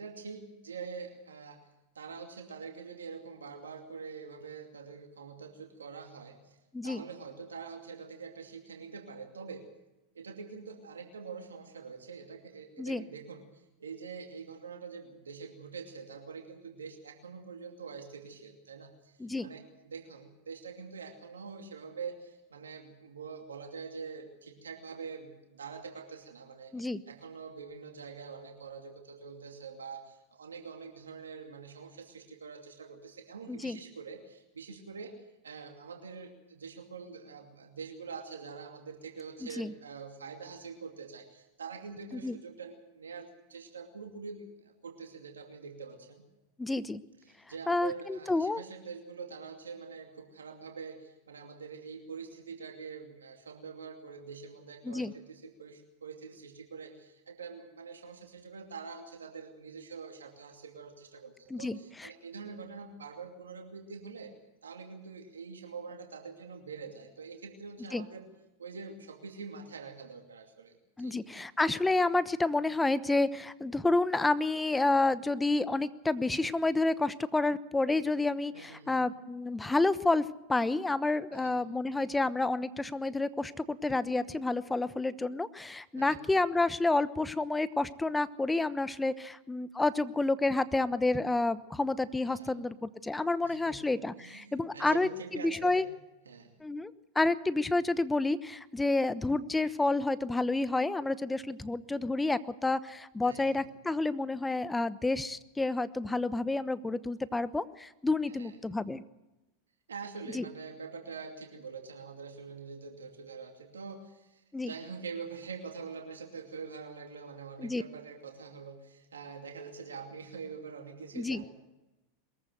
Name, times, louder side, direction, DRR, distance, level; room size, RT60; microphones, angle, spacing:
voice 1, 0.0-1.6 1.9-6.6 6.8-9.7 10.1-13.5 13.8-19.1 19.4-35.1 35.4-46.2 47.3-64.3 64.6-68.3 68.6-71.2 78.5-79.0 81.3-81.5 86.0-86.2 92.3-92.7 93.4-93.8 94.2-95.9 96.2-96.5 103.2-103.6 108.3-108.6 109.9-121.5, right 5 dB, 85° right, 3 dB, 2.6 m, -45 dB
voice 2, 33.5-33.8 39.6-39.7 42.2-42.4 46.6-47.0 47.7-48.6 54.8-55.1 61.5-62.1 67.9-68.1 71.0-95.8 96.6-109.0 110.3-110.4 114.5-114.7 117.6-117.8 121.2-121.4, left 2 dB, 10° left, 15 dB, 1.0 m, -29 dB
22.5 x 15.0 x 7.8 m, 1.0 s
hypercardioid pair, 95°, 0 cm